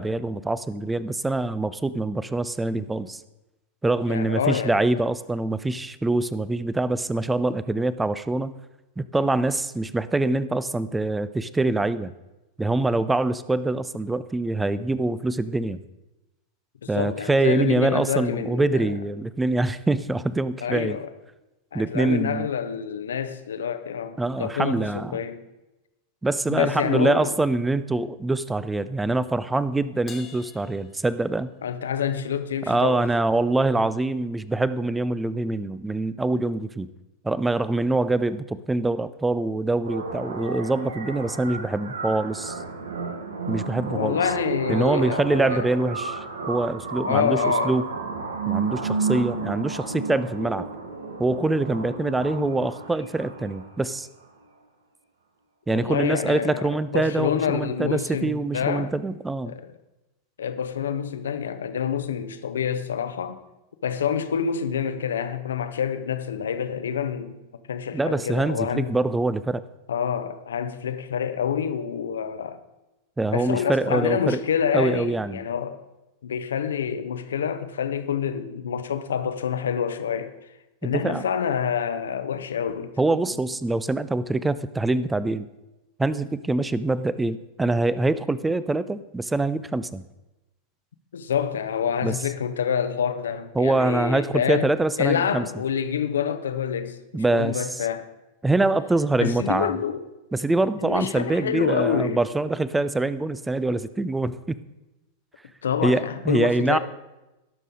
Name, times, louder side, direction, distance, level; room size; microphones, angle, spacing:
voice 1, 0.0-3.2 3.8-8.5 9.0-12.1 12.6-15.8 16.9-21.0 21.7-22.5 24.2-25.2 26.2-31.5 32.7-36.9 37.2-42.6 43.5-44.2 44.7-47.9 48.5-50.7 51.2-54.1 55.7-59.6 67.9-69.6 73.2-74.4 74.7-75.4 80.8-81.3 83.0-85.5 86.0-90.0 92.0-92.2 93.6-95.4 97.1-97.8 98.4-99.8 100.3-104.6 105.8-106.8, right 2 dB, 10° right, 0.4 m, -24 dB
voice 2, 4.1-4.9 16.8-18.9 20.6-21.1 21.7-25.4 26.5-27.4 31.6-33.1 43.9-45.6 47.1-47.8 55.7-58.9 59.5-59.7 60.4-63.4 63.8-67.4 67.7-68.9 69.9-72.6 73.3-75.8 76.2-80.3 80.8-82.9 83.3-83.4 91.1-94.7 95.0-98.1 99.2-100.0 100.8-102.2 105.6-106.8, left 8 dB, 65° left, 0.8 m, -27 dB
Crash cymbal, 30.1-31.8, left 7 dB, 25° left, 1.2 m, -47 dB
sound 1, 39.8-53.8, right 4 dB, 65° right, 1.2 m, -31 dB
18.0 x 6.6 x 3.7 m
figure-of-eight pair, 90°, 0 cm